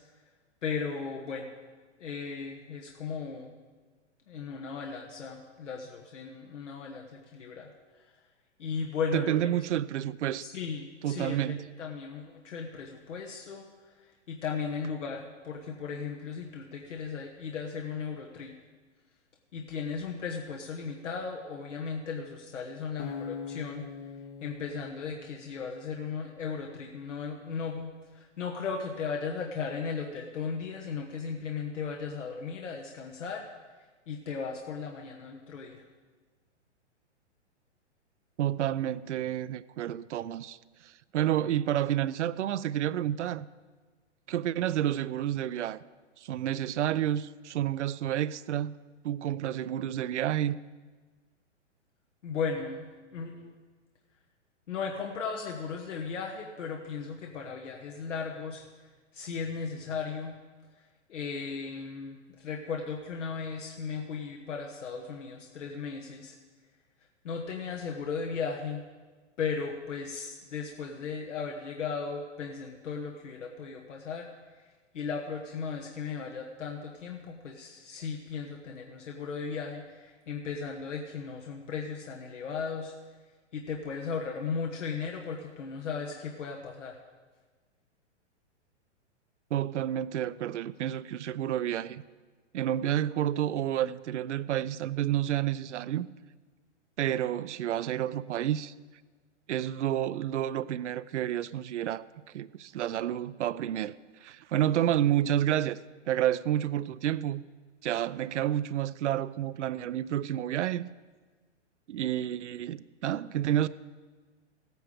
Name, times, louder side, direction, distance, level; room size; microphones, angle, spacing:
voice 1, 0.6-1.5 2.0-3.5 4.3-7.7 7.9-8.1 8.6-9.5 10.5-18.5 19.5-23.9 24.4-33.5 34.1-35.8 43.2-43.3 52.2-52.8 53.1-53.6 54.7-58.7 59.1-60.4 60.8-66.4 67.2-68.8 69.4-74.3 74.5-74.6 74.9-82.9 83.5-87.0, left 5 dB, 75° left, 1.3 m, -36 dB
voice 2, 9.1-10.5 11.0-11.7 38.4-40.6 40.8-43.5 44.3-45.8 46.2-48.7 49.0-50.6 89.5-92.0 92.5-96.1 97.0-98.7 99.5-103.9 104.2-105.8 106.1-107.4 107.8-110.9 111.9-113.7, right 11 dB, 70° right, 0.6 m, -30 dB
Acoustic guitar, 23.0-26.2, left 6 dB, 20° left, 0.5 m, -42 dB
15.5 x 9.3 x 5.1 m
hypercardioid pair, 140°, 36 cm